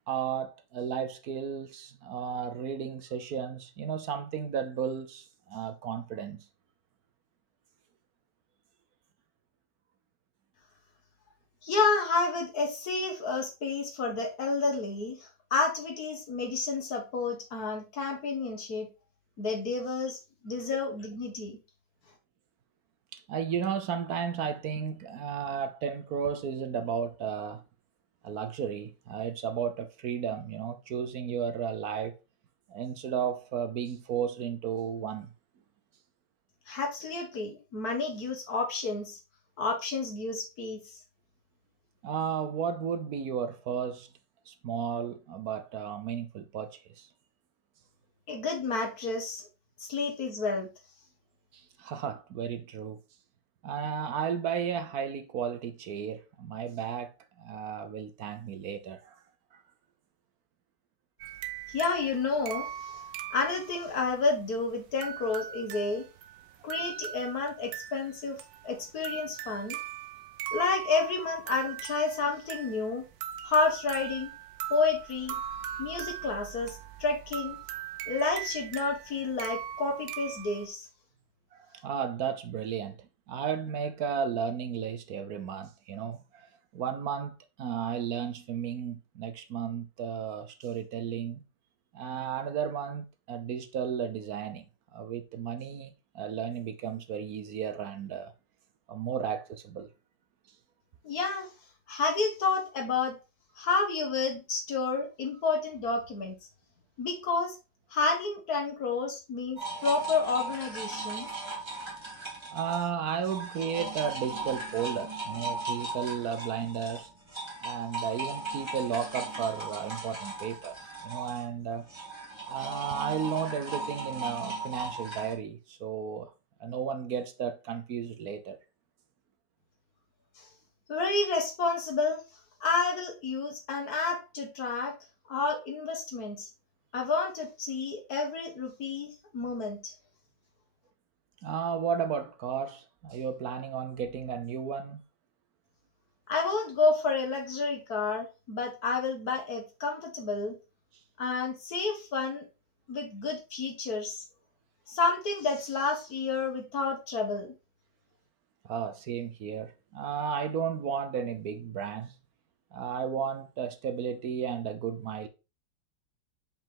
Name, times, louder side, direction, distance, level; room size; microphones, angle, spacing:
voice 1, 0.1-6.5 23.1-27.6 28.2-32.1 32.7-35.3 42.0-44.1 44.5-47.1 51.5-53.0 53.6-57.1 57.4-59.2 59.5-59.6 81.5-91.4 91.9-94.6 94.9-98.3 98.9-99.9 112.5-117.1 117.6-121.9 122.5-126.3 126.6-128.6 141.4-145.0 158.6-162.1 162.7-165.3, right 7 dB, 65° right, 1.1 m, -34 dB
voice 2, 11.6-18.9 19.4-20.2 20.4-21.6 36.7-39.2 39.6-41.0 48.3-49.5 49.8-50.7 61.7-63.0 63.3-66.0 66.6-68.4 68.6-69.8 70.5-73.1 73.4-74.3 74.7-75.3 75.8-77.6 78.1-80.9 101.0-101.5 101.9-103.2 103.6-106.3 107.0-107.5 107.9-111.3 130.4-130.5 130.9-132.2 132.6-134.9 135.3-136.5 136.9-139.9 146.3-150.6 151.2-152.5 152.9-154.2 154.9-157.5, left 4 dB, 55° left, 1.8 m, -30 dB
sound 1, 61.2-80.7, right 11 dB, 90° right, 1.4 m, -40 dB
sound 2, 109.6-112.9 113.2-125.3, right 3 dB, 15° right, 1.4 m, -37 dB
5.3 x 5.1 x 3.7 m
omnidirectional pair, 2.0 m